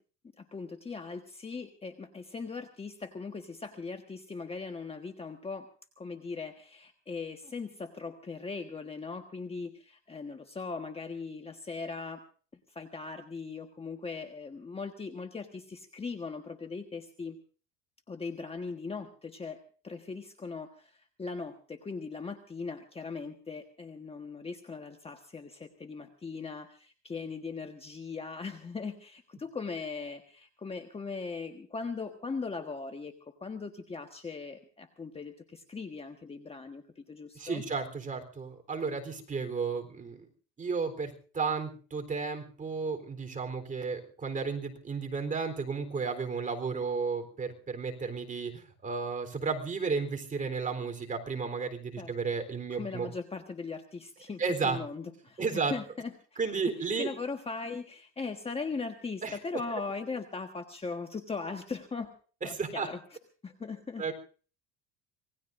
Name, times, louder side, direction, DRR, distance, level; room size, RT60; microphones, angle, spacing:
voice 1, 0.4-5.7 6.0-12.2 12.7-17.4 18.1-19.6 19.8-37.6 52.0-52.1 52.7-55.4 55.7-56.1 57.0-62.1 62.4-63.0 63.4-64.0, left 4 dB, 15° left, 5 dB, 1.4 m, -39 dB
voice 2, 37.4-40.3 40.6-53.1 54.4-54.8 55.4-55.7 56.4-57.1 59.2-59.4 62.4-62.9 64.0-64.1, right 5 dB, 20° right, 6 dB, 3.8 m, -33 dB
26.0 x 19.0 x 2.6 m, 0.40 s
cardioid pair, 130°, 36 cm